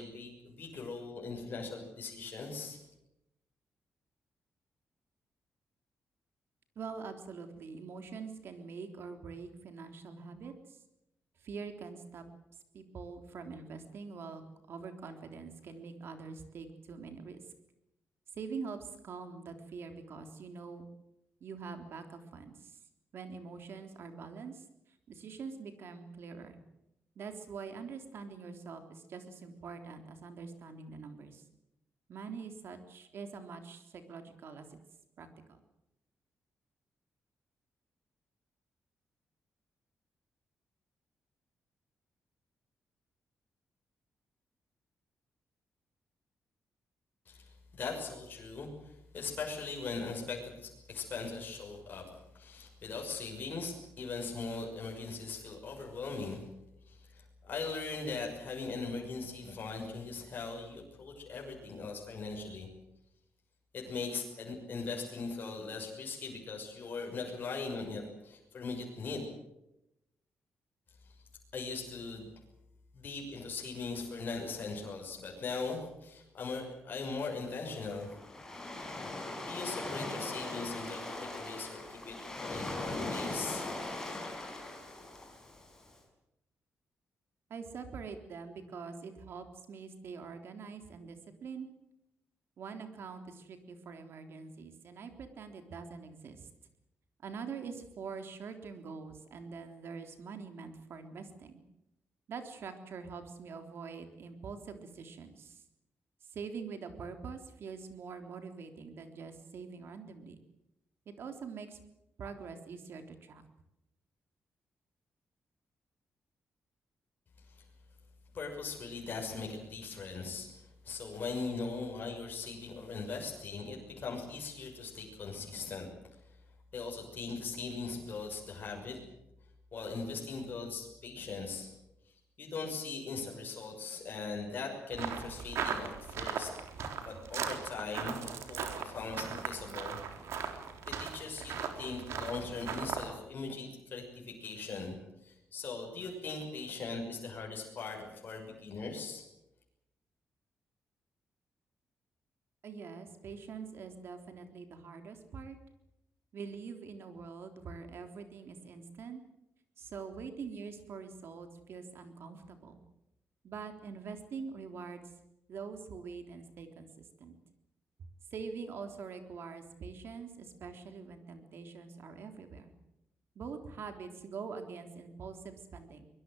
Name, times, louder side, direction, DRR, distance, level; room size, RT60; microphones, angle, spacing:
voice 1, 0.0-2.8 47.3-56.5 56.8-62.7 63.7-69.2 71.0-71.1 71.5-72.3 72.9-78.1 79.4-83.7 117.5-117.6 118.3-125.9 126.7-129.1 129.7-131.7 132.4-140.0 140.8-145.0 145.2-149.2, left 4 dB, 45° left, 0 dB, 6.2 m, -40 dB
voice 2, 6.8-10.8 11.4-12.2 12.7-14.4 14.7-17.4 18.3-20.9 21.4-22.7 23.1-24.6 25.1-26.6 27.2-31.4 32.1-34.8 35.2-35.3 87.5-91.7 92.6-96.5 97.2-101.6 102.3-105.6 106.3-110.4 111.1-111.8 112.2-113.4 152.6-155.6 156.3-159.2 159.8-162.8 163.4-165.0 165.5-167.4 168.3-172.7 173.4-176.1, right 5 dB, 60° right, 7 dB, 3.6 m, -44 dB
Waves surf, 77.7-85.9, left 2 dB, 10° left, 5.6 m, -40 dB
sound 1, 134.9-143.1, right 7 dB, 85° right, 3.8 m, -38 dB
24.5 x 21.0 x 7.8 m, 0.86 s
wide cardioid pair, 155°, 5 cm